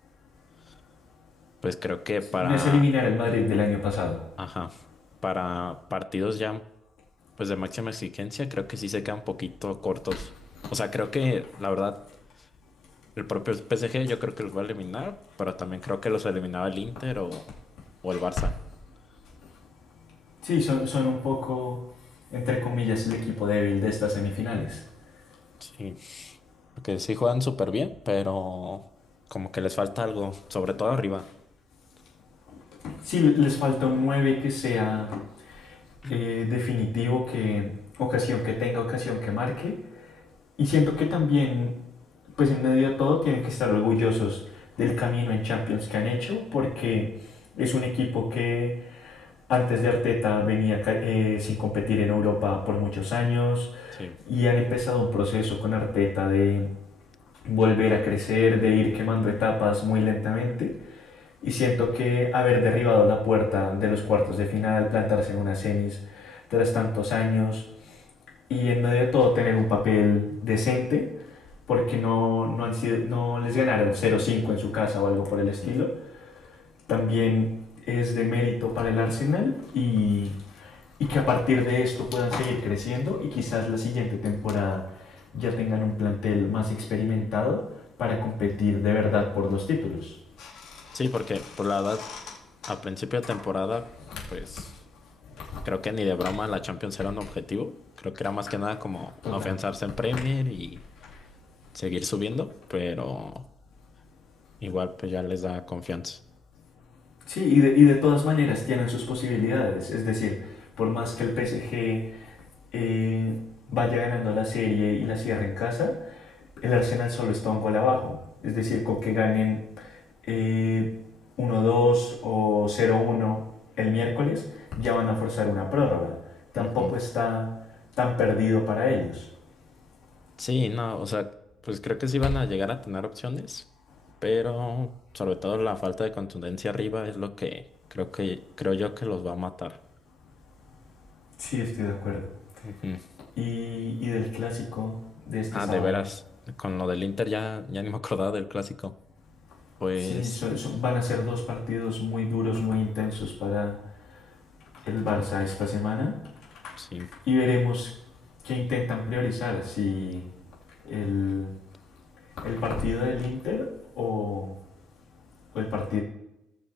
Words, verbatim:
Pues creo que No es para, eliminar al Madrid del año pasado. ajá, para partidos ya, pues de máxima exigencia, creo que sí se quedan un poquito cortos. O sea, creo que la verdad, el propio P S G yo creo que los va a eliminar, pero también creo que los eliminaba el Inter o, o el Barça. Sí, son, son un poco, entre comillas, el equipo débil de estas semifinales. Sí, porque sí juegan súper bien, pero como que les falta algo, sobre todo arriba. Sí, les falta un nueve que sea eh, definitivo, que ocasión que tenga, ocasión que marque. Y siento que también, pues en medio de todo, tienen que estar orgullosos del camino en Champions que han hecho, porque es un equipo que antes de Arteta venía eh, sin competir en Europa por muchos años Sí, y han empezado un proceso con Arteta de volver a crecer, de ir quemando etapas muy lentamente. Y siento que haber derribado la puerta de los cuartos de final, plantarse en unas semis tras tantos años y en medio de todo tener un papel decente, porque no, no, han sido, no les ganaron cero cinco en su casa o algo por el estilo, también es de mérito para el Arsenal y, y que a partir de esto puedan seguir creciendo y quizás la siguiente temporada ya tengan un plantel más experimentado para competir de verdad por los títulos. sí, porque por la verdad, a principio de temporada, pues creo que ni de broma la Champions era un objetivo. Creo que era más que nada como Total. afianzarse en Premier y seguir subiendo, pero igual pues ya les da confianza. Sí, y de, y de todas maneras tienen sus posibilidades, es decir, por más que el P S G eh, vaya ganando la serie y la cierre en casa, el Arsenal solo está un gol abajo, es decir, con que ganen eh, uno dos o cero uno el miércoles, ya van a forzar una prórroga, tampoco Ujú. está tan perdido para ellos. Sí, no, o sea, pues creo que sí van a llegar a tener opciones, pero sobre todo la falta de contundencia arriba es lo que creo que creo yo que los va a matar. Sí, estoy de acuerdo. Ujú. Y, y del clásico de este Ah, de sábado. veras, con lo del Inter ya, ya ni me acordaba del clásico. Sí, Pues son- son- van a ser dos partidos muy duros, muy intensos para el Barça esta semana sí, y veremos qué intentan priorizar, si el, el partido del Inter o, o el partido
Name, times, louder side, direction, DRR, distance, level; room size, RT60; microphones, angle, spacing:
voice 1, 1.6-2.8 4.4-4.8 5.2-6.6 7.4-10.3 10.7-12.0 13.2-17.4 18.0-18.5 25.6-26.4 26.8-28.8 29.3-31.2 36.0-36.2 54.0-54.2 75.6-75.7 90.9-92.0 92.7-93.9 94.3-94.7 95.6-100.8 101.7-103.4 104.6-106.2 126.6-126.9 130.4-131.3 131.6-133.6 134.2-137.6 137.9-139.8 142.6-143.0 145.5-146.2 146.6-148.9 149.8-150.4 156.8-157.1, left 4 dB, 35° left, 12 dB, 0.6 m, -30 dB
voice 2, 2.4-4.2 18.1-18.2 20.4-21.8 22.3-24.8 32.8-35.2 36.1-37.7 38.0-39.8 40.6-41.7 42.4-44.4 44.8-47.1 47.6-48.7 49.0-49.2 49.5-56.7 57.4-60.7 61.4-67.6 68.5-71.1 71.7-75.9 76.9-77.5 77.9-80.3 81.0-84.8 85.3-87.6 88.0-90.1 90.4-90.5 90.9-91.0 91.9-92.2 99.2-99.5 107.3-110.4 110.8-112.0 112.7-113.4 113.7-115.9 116.6-118.1 118.4-119.6 120.3-120.9 121.4-123.4 123.8-124.4 124.8-126.1 126.5-127.5 128.0-129.2 141.4-142.2 143.4-145.0 145.3-146.0 150.0-153.7 154.9-156.2 157.3-157.9 158.4-160.2 160.9-161.5 162.4-163.7 164.0-164.5 165.5-166.0, left 5 dB, 85° left, -4 dB, 2.6 m, -25 dB
18.0 x 6.6 x 2.8 m, 0.88 s
cardioid pair, 90°, 0 cm